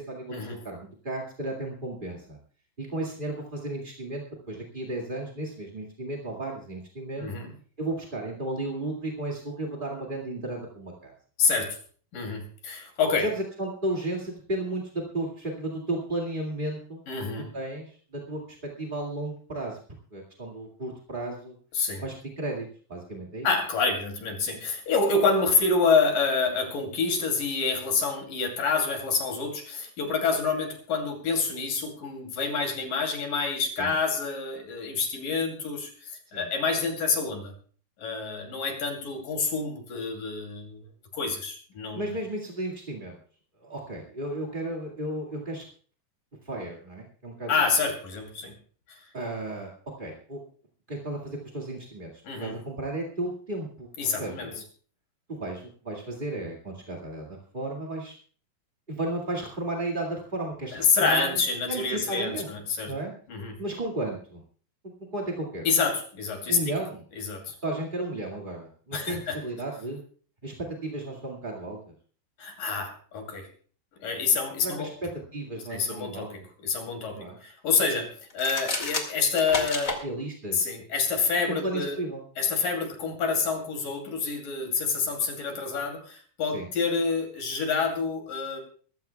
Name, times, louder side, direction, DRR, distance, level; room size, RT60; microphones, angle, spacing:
voice 1, 0.0-2.4 2.8-7.3 7.8-11.1 13.2-17.0 17.5-19.8 20.1-21.6 22.0-23.5 33.8-33.9 36.3-36.5 41.9-43.2 43.6-45.6 46.4-47.5 49.1-49.7 50.0-50.4 50.9-52.1 52.4-54.6 55.3-58.2 58.9-61.4 61.7-62.5 62.8-63.1 63.6-64.4 64.8-65.6 66.5-67.0 67.6-70.0 70.4-71.9 74.6-76.5 77.1-77.4 80.0-80.6 81.5-82.2 86.5-86.7, right 1 dB, 20° right, -2 dB, 1.3 m, -34 dB
voice 2, 7.2-7.5 11.4-11.8 12.1-13.3 17.1-17.5 21.7-22.0 23.4-37.5 38.0-40.8 41.1-42.1 47.5-48.5 48.9-49.1 52.2-52.5 54.0-54.5 60.7-62.9 63.3-63.5 65.7-66.8 67.2-67.6 68.9-69.4 72.4-73.5 74.0-74.9 75.7-80.0 80.5-82.0 82.4-88.6, left 4 dB, 65° left, 4 dB, 4.2 m, -27 dB
sound 1, 78.3-80.0, left 3 dB, 30° left, 1.7 m, -30 dB
23.5 x 14.0 x 2.3 m, 0.44 s
omnidirectional pair, 4.2 m